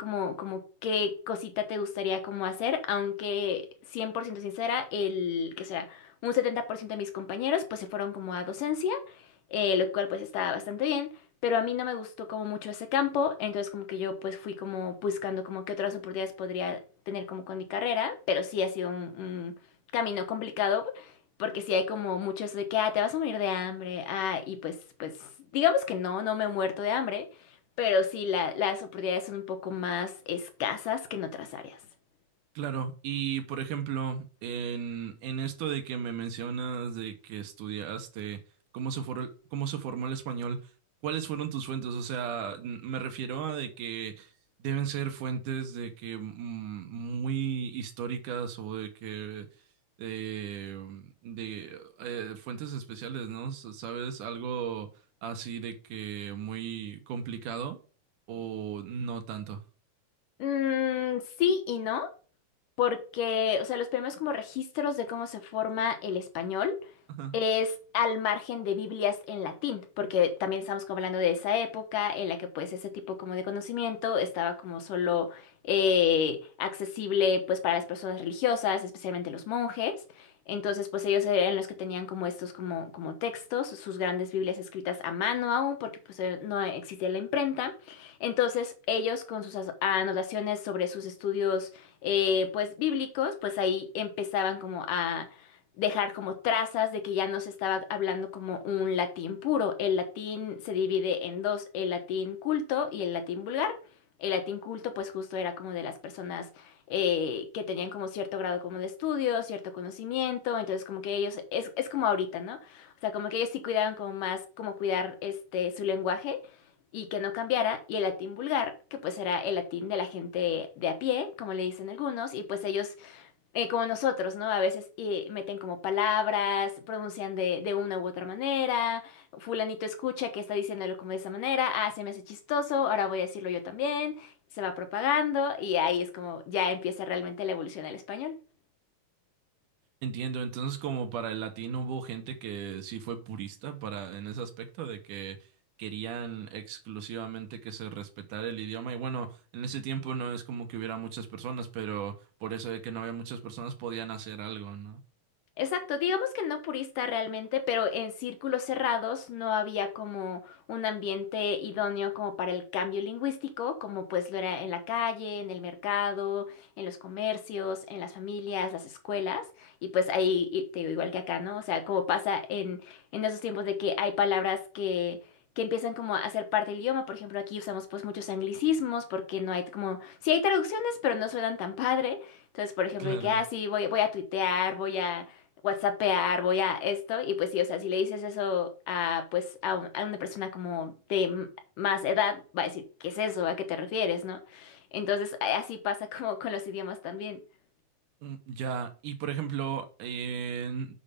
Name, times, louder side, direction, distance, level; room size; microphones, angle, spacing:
voice 1, 0.0-3.7 3.9-9.2 9.5-11.1 11.4-16.8 17.1-19.5 19.9-21.1 21.4-27.3 27.8-31.8 60.4-62.1 62.8-66.8 67.3-95.3 95.8-103.8 104.2-116.4 116.9-123.3 123.5-138.4 155.6-175.2 175.6-191.5 191.8-197.4, left 7 dB, 80° left, 2.8 m, -30 dB
voice 2, 32.6-38.4 38.7-40.7 41.0-44.3 44.6-49.5 50.0-54.9 55.2-57.8 58.3-59.6 67.2-67.4 140.0-145.4 145.8-155.0 183.0-183.4 198.2-201.0, right 7 dB, 80° right, 2.6 m, -35 dB
7.1 x 5.5 x 5.1 m
omnidirectional pair, 3.7 m